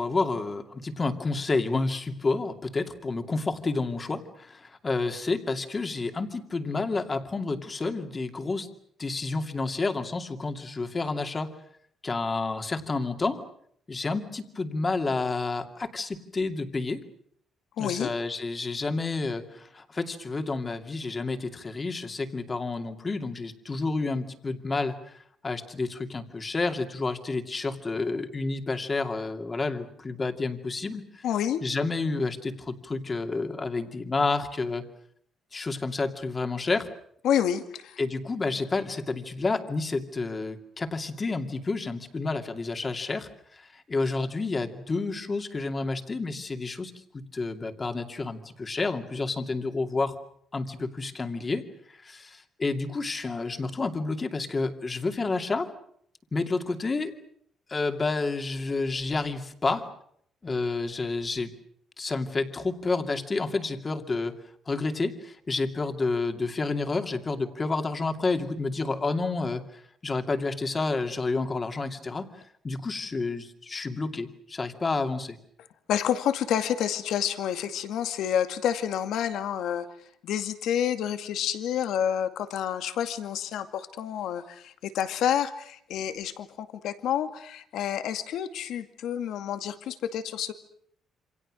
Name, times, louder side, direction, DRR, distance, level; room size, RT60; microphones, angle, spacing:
voice 1, 0.0-8.7 9.0-11.5 12.0-13.4 13.9-17.0 17.8-25.2 25.4-31.2 31.6-34.8 35.5-36.9 38.0-50.2 50.5-55.7 56.3-57.1 57.7-59.9 60.4-61.5 62.0-64.3 64.7-72.3 72.6-75.4, left 3 dB, 25° left, 6 dB, 2.5 m, -30 dB
voice 2, 17.8-18.1 31.2-31.6 37.2-38.0 75.9-79.9 80.2-90.5, left 9 dB, 80° left, 9 dB, 2.2 m, -29 dB
28.0 x 26.5 x 6.4 m, 0.67 s
cardioid pair, 140°, 0 cm